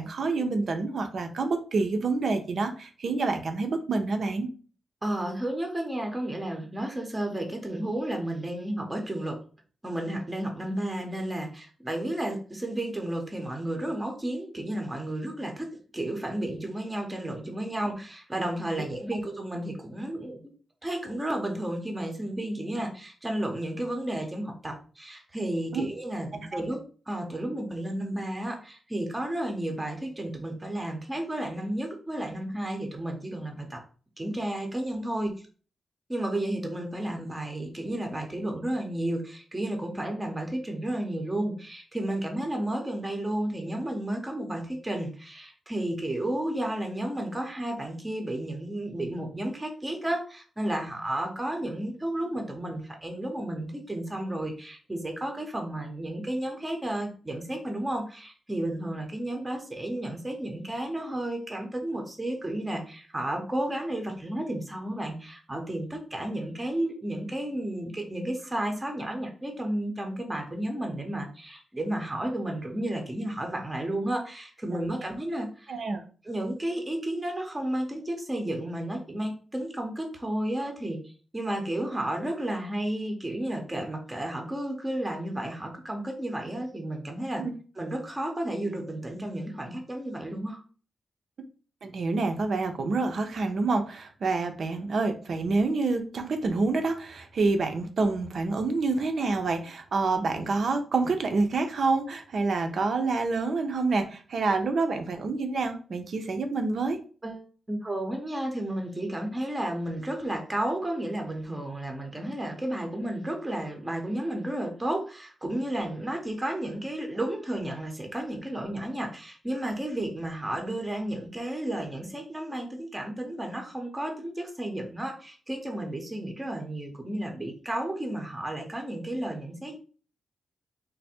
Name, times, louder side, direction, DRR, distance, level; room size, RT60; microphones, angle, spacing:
voice 1, 0.0-4.5 25.7-25.8 26.5-26.6 75.7-76.0 87.4-87.5 91.8-107.0, right 3 dB, 55° right, 6 dB, 0.6 m, -27 dB
voice 2, 5.0-9.3 9.8-15.7 15.9-20.4 20.8-26.8 27.1-33.8 34.2-35.3 36.1-75.8 76.2-87.4 87.8-90.6 107.2-129.8, right 1 dB, 15° right, 2 dB, 0.7 m, -32 dB
3.3 x 2.1 x 4.2 m, 0.39 s
wide cardioid pair, 145°, 0 cm